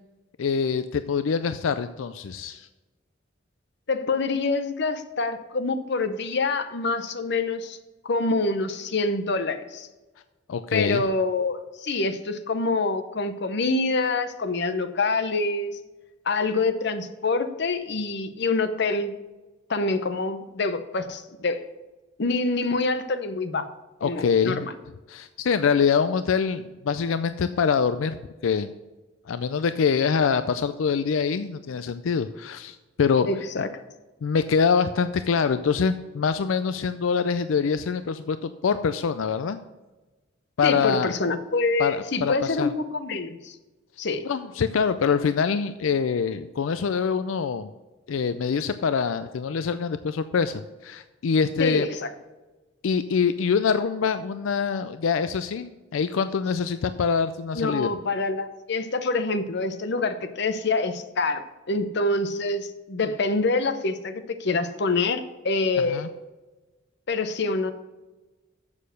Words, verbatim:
eh, te podrías gastar entonces? Te podrías gastar como por día más o menos como unos cien dólares. Ok, Pero sí, esto es como con comidas, comidas locales, algo de transporte y, y un hotel también como de, pues, de, ni, ni muy alto ni muy bajo, ok. en- normal. Sí, en realidad un hotel básicamente es para dormir, porque a menos de que llegues a pasar todo el día ahí, no tiene sentido. Pero Exacto. me queda bastante claro. Entonces, más o menos cien dólares debería ser mi presupuesto por persona, ¿verdad? Sí, por Para, persona. Puede, para, sí, para puede ser un pasar. poco menos. Sí, No, sí, claro, pero al final eh, con eso debe uno eh, medirse para que no le salgan después sorpresas. Y sí, este, exacto. y, y, y una rumba, una, ya eso sí, ahí cuánto necesitas para darte una salida. No, para la fiesta, por ejemplo, este lugar que te decía es caro. Entonces, depende de la fiesta que te quieras poner, Ajá. eh, pero si uno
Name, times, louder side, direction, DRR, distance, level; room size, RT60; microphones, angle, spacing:
voice 1, 0.4-2.7 10.5-11.0 24.0-24.7 25.1-28.2 28.4-28.7 29.3-33.3 34.2-39.6 40.6-41.1 41.8-42.7 44.3-47.7 48.1-51.9 52.8-57.9 65.9-66.1, left 6 dB, 85° left, 11 dB, 0.4 m, -24 dB
voice 2, 3.9-7.8 8.0-9.9 10.7-15.8 16.2-19.1 19.7-21.6 22.2-23.7 24.0-24.7 33.2-33.7 40.6-43.6 44.0-44.2 51.6-52.1 57.5-66.2 67.1-67.7, left 3 dB, 60° left, 10 dB, 0.8 m, -26 dB
7.3 x 6.6 x 6.4 m, 1.2 s
head